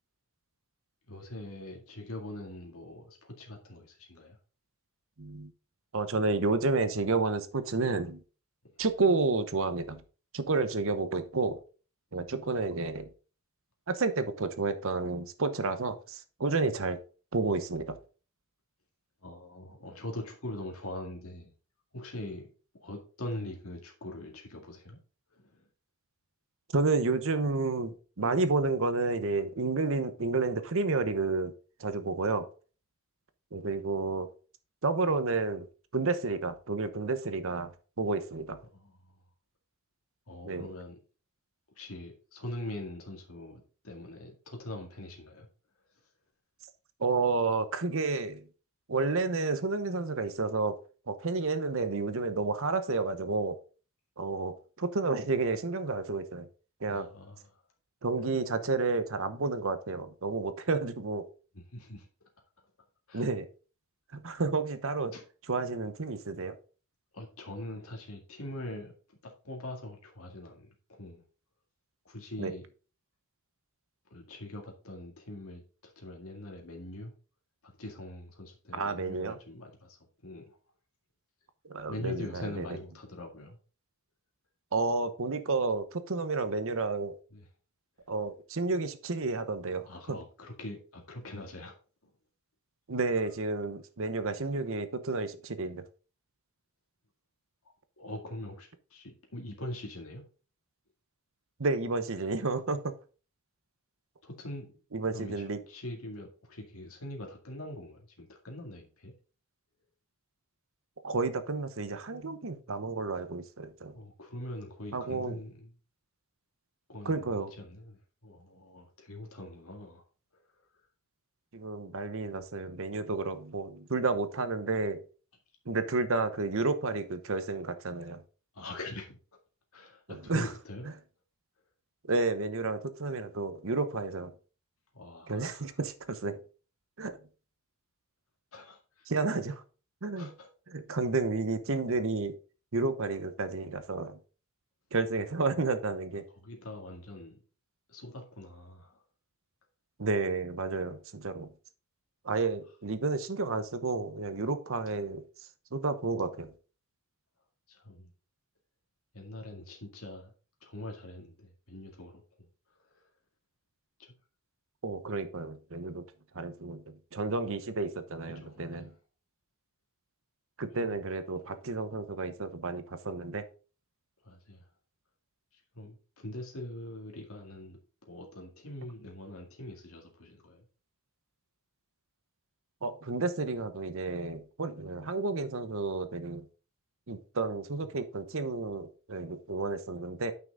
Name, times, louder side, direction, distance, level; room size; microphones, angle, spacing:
voice 1, 1.1-4.4 19.2-21.5 21.9-22.5 22.8-25.0 25.3-25.7 38.7-39.2 40.3-41.0 41.8-45.5 56.9-57.6 58.2-58.3 61.5-62.1 63.1-63.3 65.1-65.2 67.1-68.9 69.2-71.2 72.0-72.6 74.1-77.1 77.6-80.6 81.9-83.6 87.3-87.5 89.8-91.8 92.0-92.1 97.6-100.3 104.2-104.8 105.1-109.1 113.9-115.8 116.9-120.0 120.3-120.7 128.5-129.2 129.7-130.9 134.9-135.8 138.5-139.1 140.2-140.5 146.3-147.4 147.9-149.0 157.7-158.1 159.1-160.3 160.6-163.1 164.0-164.1 168.3-168.9 170.8-171.0 174.2-174.7 175.5-180.7, left 1 dB, 70° left, 2.1 m, -43 dB
voice 2, 5.2-5.5 5.9-8.2 8.8-10.0 10.3-11.6 12.1-13.1 13.9-17.0 17.3-18.0 26.7-31.5 31.8-32.5 33.5-34.3 34.8-35.6 35.9-38.6 40.4-40.7 47.0-48.5 48.9-50.7 51.1-53.6 54.2-56.5 56.8-57.1 58.0-61.2 63.1-63.5 64.1-65.1 65.5-66.5 72.4-72.5 78.7-79.4 81.6-82.7 84.7-87.2 88.1-90.2 92.9-95.8 101.6-102.9 104.9-105.6 111.0-113.9 114.9-115.4 117.0-117.5 121.5-125.0 125.7-128.2 130.1-130.5 132.1-134.3 135.3-136.4 137.0-137.2 139.1-139.6 140.0-140.3 140.7-142.4 142.7-144.2 144.9-146.2 150.0-151.5 152.2-155.2 155.7-156.5 164.8-166.0 166.3-168.9 170.6-173.4 182.8-186.5 187.1-190.3, right 3 dB, 65° right, 1.0 m, -31 dB
9.4 x 5.9 x 3.9 m
head